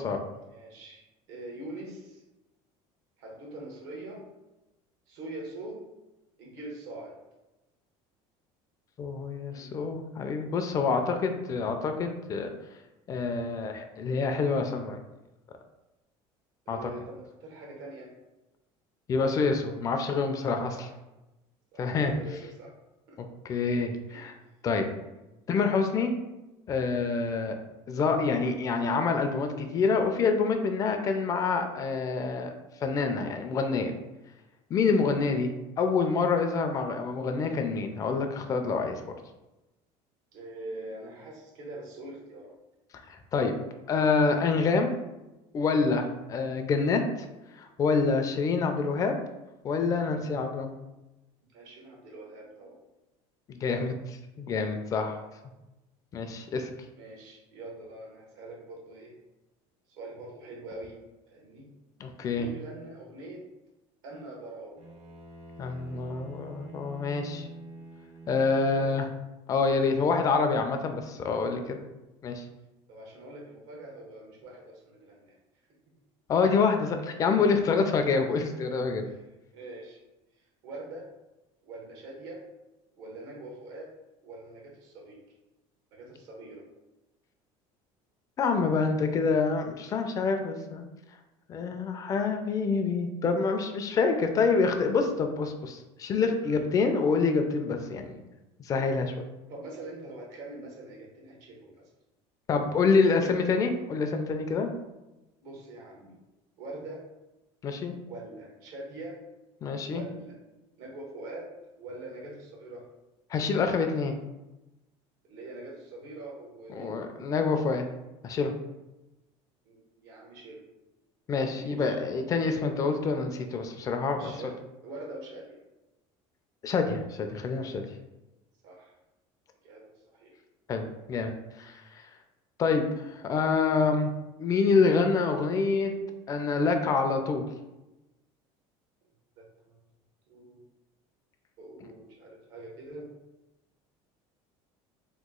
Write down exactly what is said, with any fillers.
صعب. ماشي. آه، يونس، حدوتة مصرية، سو يا سو، الجيل الصاعد. سو يا سو حبيبي، بص هو اعتقد اعتقد آه اللي هي حلوة يا سمراء. آه، اعتقد طب ما تختار حاجة تانية. يبقى سو يا سو، معرفش غيرهم بصراحة اصلا. صح، سو تمام. يا سو صح. اوكي. طيب، تامر حسني آه ظا- يعني يعني عمل ألبومات كتيرة، وفي ألبومات منها كان مع آه فنانة يعني مغنية. مين المغنية دي؟ أول مرة يظهر مع مغنية كان مين؟ هقول لك اختيارات لو عايز برضه. آه، أنا حاسس كده بس قول اختيارات. طيب، آه أنغام، ولا آه جنات، ولا شيرين عبد الوهاب، ولا نانسي عجرم؟ عشرين عبد الوهاب طبعا. جامد. جامد، صح صح. ماشي، اسأل. ماشي يلا، أنا هسألك برضو إيه، سؤال برضو حلو أوي. فاهمني؟ اوكي. مين غنى أغنية أما براوة؟ أما ماشي. اه اه يا ريت هو واحد عربي عامة، بس اه قول لي كده. ماشي. طب عشان أقول لك المفاجأة، هو مش واحد أصلا اللي غناها. اه دي واحدة صح. يا عم قول لي اختيارات وهجاوب، قول لي اختيارات وهجاوب. ماشي. وردة، ولا شادية، ولا نجوى فؤاد، ولا نجاة الصغير، نجاة الصغيرة. يا عم بقى انت كده مش مش عارف بس. يا حبيبي، طب ما مش مش فاكر. طيب اخت... بص، طب بص بص شيل لي اجابتين وقول لي اجابتين بس يعني، سهلها شوية. طب مثلا انت لو هتخمن مثلا اجابتين هتشيلهم مثلا. طب قول لي الاسامي تاني، قول لي الاسامي تاني كده. بص يا عمي، وردة، ماشي. ولا شادية، ماشي. ولا نجوى فؤاد، ولا نجاة الصغيرة. هشيل اخر اتنين. اللي هي نجاة الصغيرة ومين؟ ونجوى فؤاد، هشيلهم. يا عم شيله. ماشي، ماشي. يبقى تاني اسم انت قلته انا نسيته بس بصراحة بس. ش... وردة وشادية. شادية شادية، خلينا في شادية. صح، إجابة صحيحة. حلو، جامد. طيب، آم... مين اللي غنى أغنية أنا لك على طول؟ لك على طول، بقوله مش عارف حاجة كده.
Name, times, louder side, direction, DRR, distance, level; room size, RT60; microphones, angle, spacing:
voice 1, 0.3-2.2 3.2-4.2 5.1-5.8 6.4-7.2 9.5-9.7 16.6-18.1 20.7-20.9 21.7-22.8 23.1-23.2 24.1-24.4 35.2-35.4 40.3-42.6 48.0-48.3 50.0-50.2 51.5-52.8 55.1-55.3 57.0-59.1 59.9-61.0 61.3-61.7 62.3-63.4 64.0-64.8 68.5-69.0 72.9-75.4 76.3-76.4 77.7-77.9 79.0-79.2 79.5-80.0 80.6-81.1 81.6-82.5 83.0-83.9 84.2-85.2 85.9-86.6 96.4-96.6 99.5-101.9 103.1-103.5 105.4-106.2 106.6-107.0 108.1-109.2 109.9-110.4 110.8-112.8 115.2-117.0 119.6-120.6 121.5-122.0 124.2-125.6 128.6-128.9 129.6-130.3 139.4-139.8 140.3-140.6 141.6-143.1, right 2 dB, 80° right, -2 dB, 1.1 m, -44 dB
voice 2, 9.0-12.5 13.1-15.0 16.7-16.8 19.1-20.9 21.8-22.1 23.2-24.3 24.6-24.9 25.5-26.1 26.7-27.6 27.9-32.5 32.8-33.9 34.7-35.5 35.8-39.1 43.1-43.5 43.9-44.9 45.5-47.0 47.6-49.1 49.6-50.7 53.5-55.2 56.1-56.7 62.0-62.5 65.6-67.5 68.3-69.1 69.5-71.8 72.2-72.4 76.3-79.1 88.4-90.8 91.5-98.2 98.6-99.2 102.5-104.7 107.6-107.9 109.6-110.0 113.3-114.1 116.8-117.9 118.2-118.5 121.3-124.3 126.6-127.8 130.7-131.8 132.6-134.1 134.4-135.9 136.3-137.5, left 4 dB, 30° left, 5 dB, 0.4 m, -27 dB
Bowed string instrument, 64.8-69.2, right 2 dB, 60° right, 0.8 m, -46 dB
3.0 x 2.3 x 3.6 m, 1.0 s
cardioid pair, 145°, 13 cm